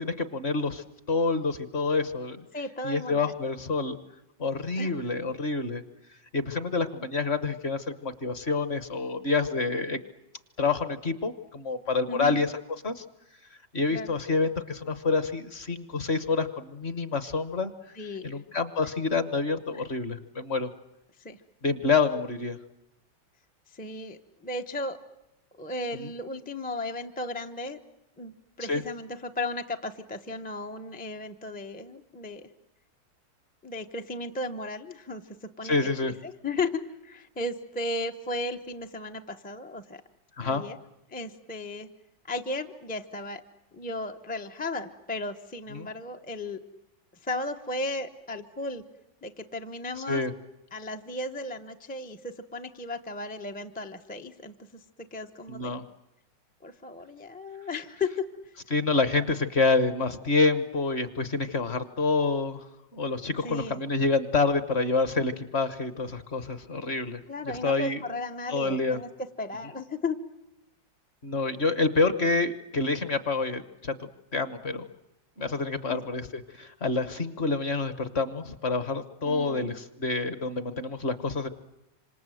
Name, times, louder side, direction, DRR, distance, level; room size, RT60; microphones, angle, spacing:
voice 1, 0.0-2.4 2.8-4.0 4.4-5.8 6.3-10.0 10.6-12.5 12.8-13.0 13.7-17.7 18.2-20.7 21.6-22.6 26.0-26.1 28.7-28.8 35.6-36.1 40.4-40.6 45.7-45.9 50.1-50.3 55.5-55.8 58.7-62.6 62.9-68.0 68.5-69.0 71.2-73.9 74.3-74.8 75.4-81.5, left 3 dB, 40° left, 11 dB, 1.1 m, -27 dB
voice 2, 2.5-3.3 4.8-4.9 12.1-12.4 13.9-14.1 17.9-18.3 19.7-19.8 21.2-21.4 23.7-25.0 25.5-27.8 28.2-32.5 33.6-35.2 35.6-35.8 36.0-40.0 40.4-40.8 41.1-41.9 42.3-43.4 43.7-46.6 47.2-48.8 49.2-50.2 50.7-54.5 55.1-55.7 56.6-58.3 63.4-63.8 67.3-70.2 75.9-76.0 79.3-79.8, left 2 dB, 15° left, 5 dB, 0.3 m, -35 dB
26.5 x 26.0 x 7.8 m, 0.90 s
omnidirectional pair, 2.0 m